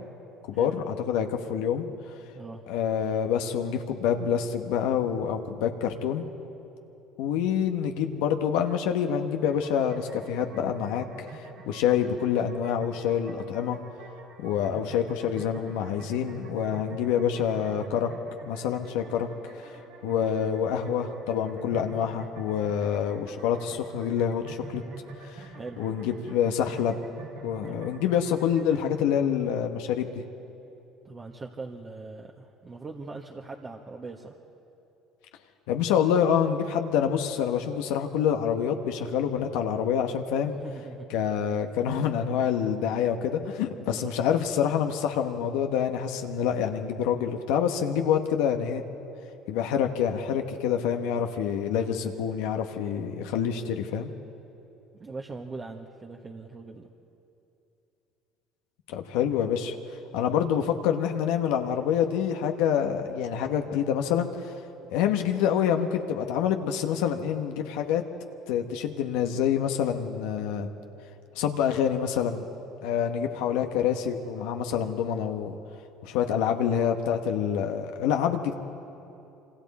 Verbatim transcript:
كبار اعتقد هيكفوا اليوم. اه. آه بس ونجيب كوبايات بلاستيك بقى و- او كوبايات كرتون. ونجيب برضو بقى المشاريب، هنجيب يا باشا نسكافيهات بقى معاك، وشاي بكل انواعه، وشاي الاطعمه و- او شاي كشري زي ما هم عايزين. وهنجيب يا باشا كرك مثلا، شاي كرك و- وقهوه طبعا بكل انواعها، و- والشوكولاته السخنه دي اللي هي هوت شوكليت. حلو. ونجيب سحلب، ونجيب يسطا كل الحاجات اللي هي المشاريب دي. طبعا نشغل آه، المفروض بقى نشغل حد على العربية صح؟ يا باشا والله اه نجيب حد. انا بص انا بشوف بصراحة كل العربيات بيشغلوا بنات على العربية عشان فاهم، ك... كنوع من انواع الدعاية وكده. بس مش عارف الصراحة، انا مستحرم من الموضوع ده يعني، حاسس ان لا يعني نجيب راجل وبتاع، بس نجيب واد كده يعني ايه، يبقى حرك يعني حركي كده فاهم، يعرف يلاغي الزبون، يعرف ي- يخليه يشتري فاهم. يا باشا موجود عندي كده كده الراجل ده. طب حلو يا باشا. انا برضو بفكر ان احنا نعمل على العربية دي حاجة، يعني حاجة جديدة مثلا. هي مش جديدة قوي، هي ممكن تبقى اتعملت، بس مثلا ايه نجيب حاجات ت- تشد الناس، زي مثلا آه، صب اغاني مثلا. آه، نجيب حواليها كراسي ومعاها مثلا دومنة و- وشوية العاب اللي هي بتاعت ال- الالعاب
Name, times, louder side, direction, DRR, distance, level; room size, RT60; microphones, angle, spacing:
voice 1, 0.5-1.9 2.7-6.3 7.2-11.1 11.3-13.8 14.4-18.1 18.5-19.8 20.0-24.8 25.2-25.5 25.8-27.0 27.4-30.2 35.7-40.5 41.1-48.8 49.5-54.1 58.9-59.7 60.1-64.6 64.9-68.0 68.5-70.7 71.3-72.5 72.8-75.6 76.0-78.5, left 8 dB, 80° left, 5 dB, 1.2 m, -27 dB
sound 1, 9.4-28.8, right 4 dB, 80° right, 4.1 m, -48 dB
voice 2, 31.0-34.4 40.5-41.1 44.0-44.2 55.0-56.9, right 3 dB, 30° right, -1 dB, 1.6 m, -40 dB
26.5 x 25.5 x 4.3 m, 2.9 s
supercardioid pair, 80°, 0 cm